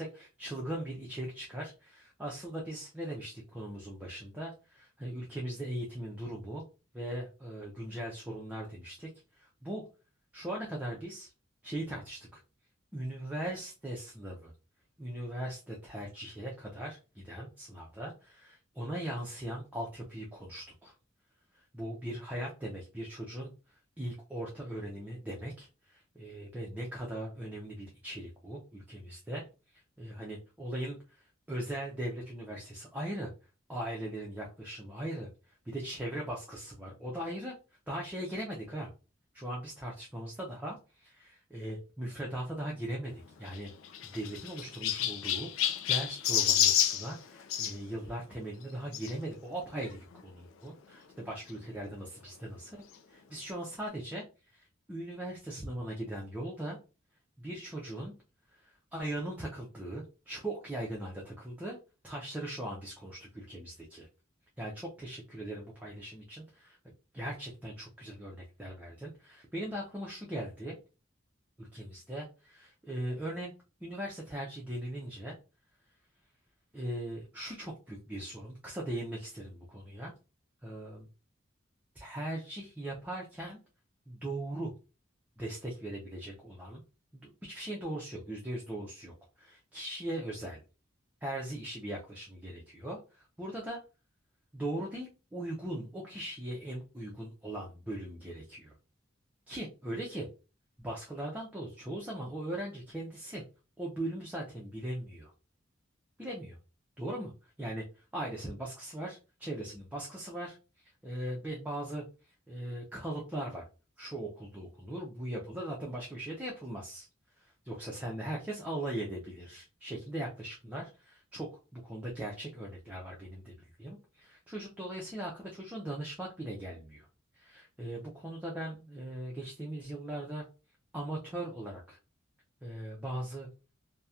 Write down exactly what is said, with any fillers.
çılgın bir içerik çıkar. Aslında biz ne demiştik konumuzun başında? Hani ülkemizde eğitimin durumu ve e, güncel sorunlar demiştik. Bu şu ana kadar biz şeyi tartıştık. Üniversite sınavı, üniversite tercihe kadar giden sınavda ona yansıyan altyapıyı konuştuk. Bu bir hayat demek, bir çocuğun ilk orta öğrenimi demek e, ve ne kadar önemli bir içerik bu ülkemizde. E, hani olayın özel devlet üniversitesi ayrı, ailelerin yaklaşımı ayrı, bir de çevre baskısı var, o da ayrı. Daha şeye giremedik ha. Şu an biz tartışmamızda daha e, müfredata daha giremedik. Yani devletin oluşturmuş olduğu ders programı yapısına e, yıllar temelinde daha giremedik. O apayrı bir konu bu. İşte başka ülkelerde nasıl, bizde nasıl. Biz şu an sadece üniversite sınavına giden yolda bir çocuğun ayağının takıldığı, çok yaygın halde takıldığı taşları şu an biz konuştuk ülkemizdeki. Yani çok teşekkür ederim bu paylaşım için. Gerçekten çok güzel örnekler verdin. Benim de aklıma şu geldi ülkemizde. Ee, örneğin üniversite tercihi denilince e, şu çok büyük bir sorun. Kısa değinmek isterim bu konuya. Ee, tercih yaparken doğru destek verebilecek olan, hiçbir şeyin doğrusu yok, yüzde yüz doğrusu yok. Kişiye özel, terzi işi bir yaklaşım gerekiyor. Burada da doğru değil, uygun, o kişiye en uygun olan bölüm gerekiyor. Ki öyle ki baskılardan dolayı çoğu zaman o öğrenci kendisi o bölümü zaten bilemiyor. Bilemiyor. Doğru mu? Yani ailesinin baskısı var, çevresinin baskısı var e, ve bazı e, kalıplar var. Şu okulda okunur, bu yapılır, zaten başka bir şey de yapılmaz. Yoksa sende herkes alay edebilir şeklinde yaklaşımlar. Çok bu konuda gerçek örnekler var benim de bildiğim. Çocuk dolayısıyla hakkında çocuğun danışmak bile gelmiyor. E, bu konuda ben e, geçtiğimiz yıllarda amatör olarak e, bazı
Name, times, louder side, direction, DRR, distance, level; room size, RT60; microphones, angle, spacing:
voice 1, 0.0-6.6 6.9-9.1 9.3-9.8 10.3-11.3 11.6-12.4 12.9-14.5 15.0-20.9 21.5-23.5 24.0-29.4 29.7-31.0 31.5-33.3 33.7-35.3 35.7-37.5 37.9-38.9 39.3-54.2 54.5-56.8 57.4-58.1 58.5-61.8 62.0-64.1 64.6-66.8 67.1-70.7 71.7-73.5 73.8-75.4 76.7-80.1 80.6-81.1 81.9-83.6 84.1-84.7 85.4-86.8 87.1-90.6 91.2-93.8 94.5-98.7 99.5-100.2 100.8-103.4 103.8-105.3 106.2-106.6 107.0-110.6 111.0-112.0 112.5-113.6 114.0-117.1 117.4-127.1 127.3-130.4 130.9-132.0 132.6-133.5, right 1 dB, 10° right, -3 dB, 0.4 m, -39 dB
Chirp tweet, 43.4-47.7 48.9-49.1 49.8-49.9 50.1-50.2 51.5-51.6, left 10 dB, 80° left, 0.3 m, -29 dB
2.7 x 2.1 x 2.3 m, 0.32 s
head